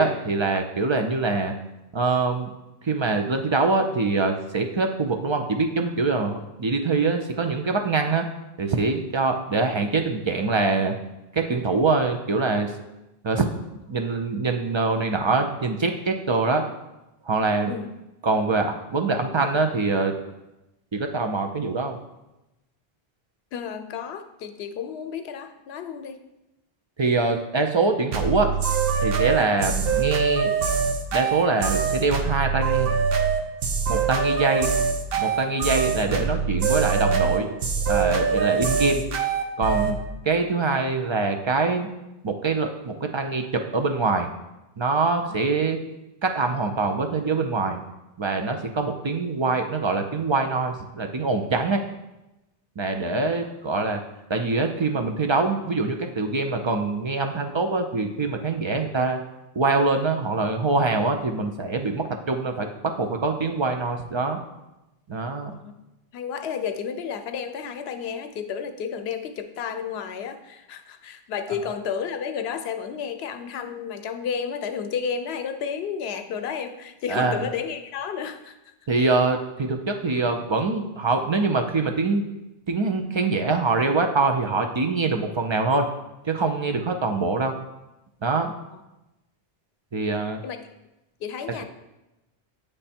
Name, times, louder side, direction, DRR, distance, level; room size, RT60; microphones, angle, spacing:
voice 1, 0.0-1.5 1.9-2.5 2.8-8.3 8.6-11.0 11.3-12.7 13.2-13.5 13.9-16.6 17.3-17.7 18.2-20.1 20.9-22.0 27.0-28.5 29.0-30.5 31.1-32.9 33.9-34.7 35.2-37.5 37.9-39.0 39.6-40.0 40.2-41.9 42.2-44.3 44.8-45.8 46.2-47.8 48.2-51.8 52.8-54.0 54.3-59.2 59.6-64.4 65.1-65.5 77.1-77.4 78.9-82.2 82.7-85.9 86.2-87.5 88.2-88.5 89.9-90.4, right 3 dB, 40° right, 4 dB, 0.4 m, -24 dB
voice 2, 23.5-26.2 34.3-34.7 45.3-45.4 53.0-53.3 65.5-65.7 66.1-78.7 80.1-80.2 88.7-88.8 90.4-90.7 91.2-91.6, left 7 dB, 85° left, 8 dB, 0.8 m, -32 dB
sound 1, 28.1-40.0, right 6 dB, 70° right, 0.9 m, -24 dB
8.6 x 3.3 x 4.2 m, 0.97 s
omnidirectional pair, 1.0 m